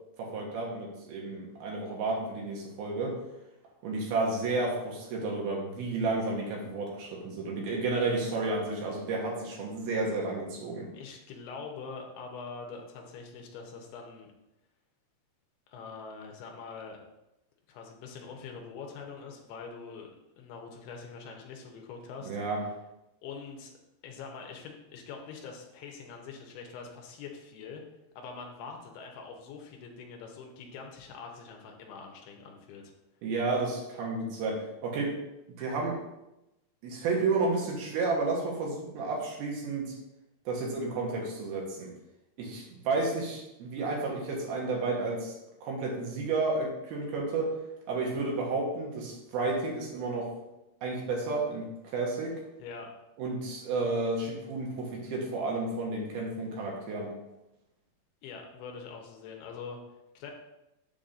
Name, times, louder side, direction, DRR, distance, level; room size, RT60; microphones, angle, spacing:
voice 1, 0.2-3.2 3.8-10.9 22.2-22.6 33.2-35.1 35.5-36.0 36.8-39.9 40.5-41.9 42.4-45.4 45.6-47.5 47.9-50.3 50.8-51.7 51.9-52.4 53.2-57.1, right 3 dB, 70° right, -2 dB, 2.9 m, -31 dB
voice 2, 10.9-14.3 15.7-17.0 17.7-20.1 20.4-22.3 23.2-23.7 24.0-27.8 28.2-32.9 52.6-52.9 58.2-59.8 60.1-60.3, left 5 dB, 75° left, 2 dB, 2.6 m, -44 dB
7.1 x 7.0 x 2.6 m, 0.92 s
omnidirectional pair, 5.0 m